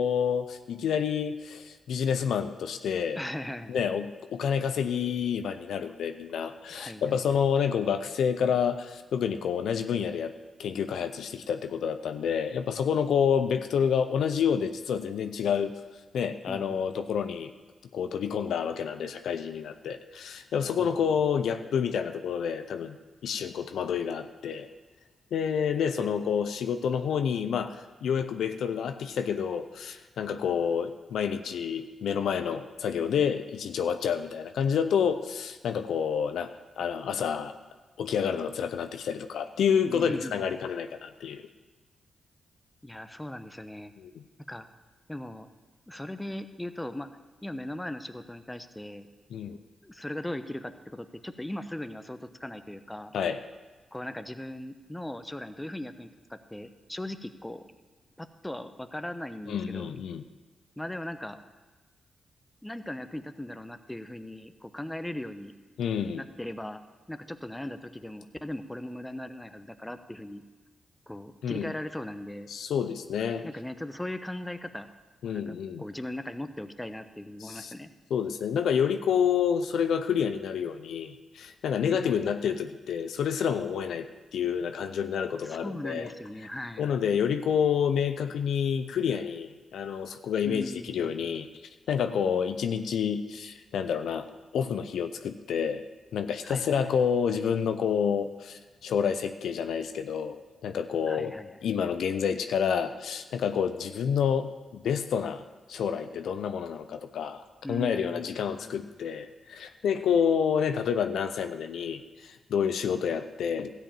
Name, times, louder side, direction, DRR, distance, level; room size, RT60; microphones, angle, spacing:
voice 1, 0.0-3.2 3.7-10.3 10.6-15.7 16.1-17.5 17.9-23.0 23.2-24.7 25.3-37.5 38.0-41.4 44.0-44.2 49.3-49.6 53.1-53.4 59.5-60.2 65.8-66.2 71.4-71.7 72.5-73.5 75.2-75.8 77.4-77.7 78.1-86.1 86.8-91.5 91.9-94.3 94.5-95.8 96.1-100.4 100.6-101.3 101.6-105.4 105.7-107.4 107.7-113.7, left 7 dB, 80° left, 9 dB, 0.5 m, -28 dB
voice 2, 3.1-3.8 6.7-7.4 16.5-17.0 20.8-21.1 39.8-40.6 42.8-43.9 44.5-44.7 45.1-45.5 45.9-47.1 47.4-49.1 49.8-53.1 53.9-57.7 58.2-59.9 60.8-61.4 62.6-65.5 66.2-66.8 67.1-70.4 71.1-72.5 73.4-74.9 75.2-77.9 81.9-82.2 85.4-86.9 90.4-91.3 96.4-96.8 101.1-101.6 107.6-108.8, left 1 dB, 10° left, 9 dB, 0.9 m, -39 dB
13.5 x 4.9 x 8.9 m, 1.2 s
supercardioid pair, 45°, 0 cm